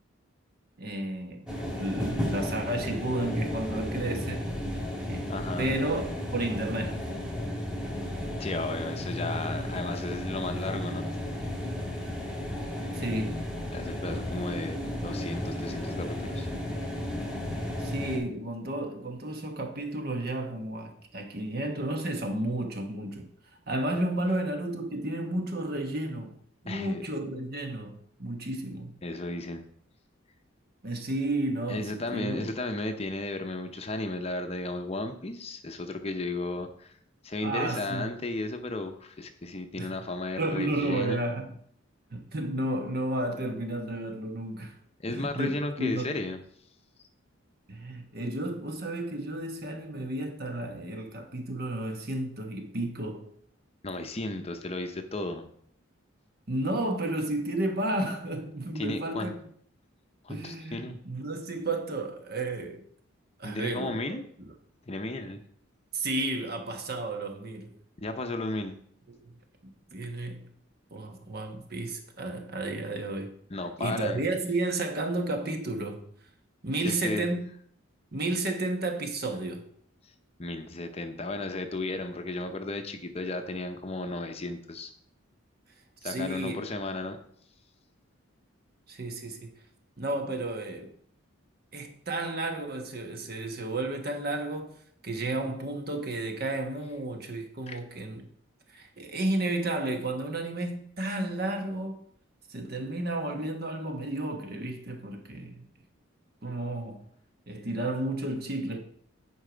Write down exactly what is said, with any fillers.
eh, la saga Shippuden, que es cuando él crece, eh, Ajá. pero por internet. Sí, obvio, eso ya, además es lo más largo, ¿no? Sí, Ese pedazo como de doscientos trescientos capítulos. sí, con, todo, con todos esos capítulos ya como a, a quinientos, no sé, son muchos, muchos. Además, lo malo de Naruto es que tiene mucho relleno, mucho relleno, muchísimo. Eso dicen. Eh, Sí, Eso no, también, eso tiene... también me detiene de verme muchos animes, la verdad, digamos, One Piece es otro que yo digo, se ve Ah, sí. interesante y eso, pero uf, es que sí tiene una fama de No, no lo relleno. logrará. No, no va a terminar de verlo nunca. Es más De, relleno que lo- serie. eh, yo, vos sabés que yo de ese anime vi hasta la- el capítulo novecientos y pico. No, hay cientos, te lo viste todo. No, pero si tiene más, me ¿Tiene falta, cuán- cuántos tiene? no sé cuánto. Eh, a ¿Tiene como ver, mil? Tiene mil. sí, ha pasado los mil. Ya pasó los mil. Tiene One One Piece a, a día de hoy. No, Y para. todavía siguen sacando capítulos. Mil Es que setenta, mil setenta episodios. mil setenta, bueno, se detuvieron porque yo me acuerdo de chiquito ya tenían como novecientos. Sacan uno por Sí, semana, ¿no? sí, sí, sí. No, pero eh, es tan largo, se, se, se vuelve tan largo que llega a un punto que decae mucho y es como que es inevitable. Cuando un anime es tan largo, se termina volviendo algo mediocre, ¿viste? Porque como estirar mucho el chicle.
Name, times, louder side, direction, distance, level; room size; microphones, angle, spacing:
voice 1, 0.8-4.5 5.0-6.0 6.3-7.0 12.9-13.4 17.8-23.3 23.7-26.4 26.6-28.9 30.8-32.5 37.4-38.1 39.8-40.0 40.4-41.5 42.1-44.8 45.1-46.1 47.7-53.3 56.5-59.5 60.3-62.8 63.4-63.9 64.4-64.5 65.9-67.8 69.1-69.2 69.9-70.5 70.9-73.3 73.8-76.1 76.6-77.4 78.1-79.6 86.0-86.6 88.9-89.5 90.0-90.9 91.7-94.7 95.0-98.2 98.7-102.0 102.5-105.6 106.4-107.0 107.5-108.8, right 2 dB, 50° right, 1.2 m, -32 dB
sound 1, 1.5-18.2, left 1 dB, 5° right, 1.8 m, -33 dB
voice 2, 5.3-5.8 8.4-11.1 13.7-16.5 26.6-27.0 29.0-29.6 31.7-37.0 37.2-41.2 45.0-46.4 53.8-55.5 58.7-59.3 60.2-61.0 63.4-64.2 64.9-65.4 68.0-68.7 73.5-74.3 76.8-77.3 80.4-84.9 86.0-87.2 97.7-97.8, left 2 dB, 30° left, 0.7 m, -34 dB
10.0 x 4.8 x 5.0 m
head